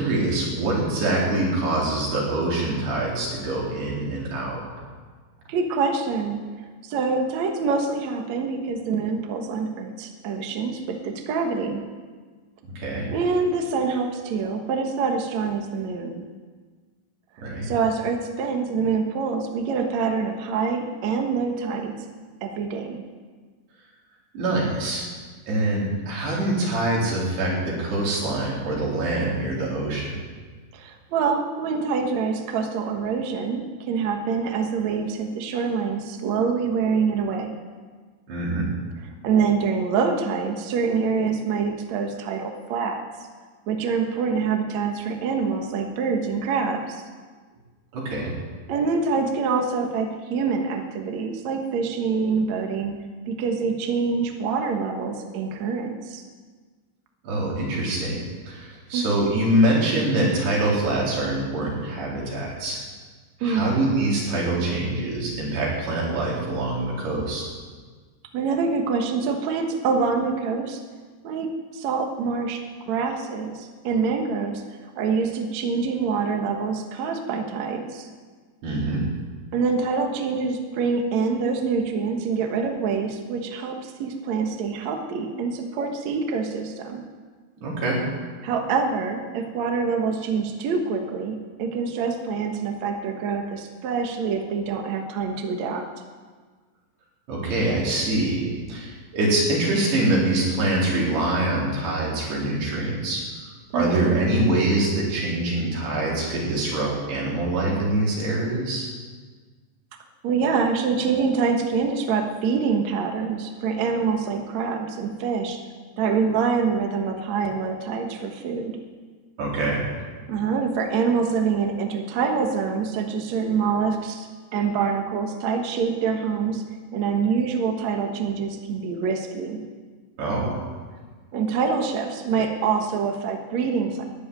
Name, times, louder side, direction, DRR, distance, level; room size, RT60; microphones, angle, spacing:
voice 1, 0.0-4.6 12.8-13.1 17.4-17.7 24.3-25.0 25.5-30.2 38.3-38.7 47.9-48.3 57.2-62.8 63.4-67.5 68.8-68.9 78.6-79.1 87.6-88.0 97.3-103.2 103.7-108.9 119.4-119.8 130.2-130.6, right 1 dB, 85° right, -4 dB, 6.0 m, -24 dB
voice 2, 5.5-6.4 6.8-11.9 13.1-16.2 17.6-21.9 22.4-23.0 30.7-37.6 39.2-43.0 43.7-47.0 48.7-52.9 53.3-56.2 58.9-59.2 63.4-63.8 68.3-70.8 71.2-72.6 72.9-74.6 75.0-78.1 79.5-87.0 88.4-95.8 103.7-104.1 110.2-115.6 116.0-118.7 120.3-126.6 126.9-129.6 131.3-134.0, right 5 dB, 60° right, 3 dB, 2.2 m, -25 dB
13.0 x 10.5 x 9.7 m, 1.5 s
omnidirectional pair, 4.5 m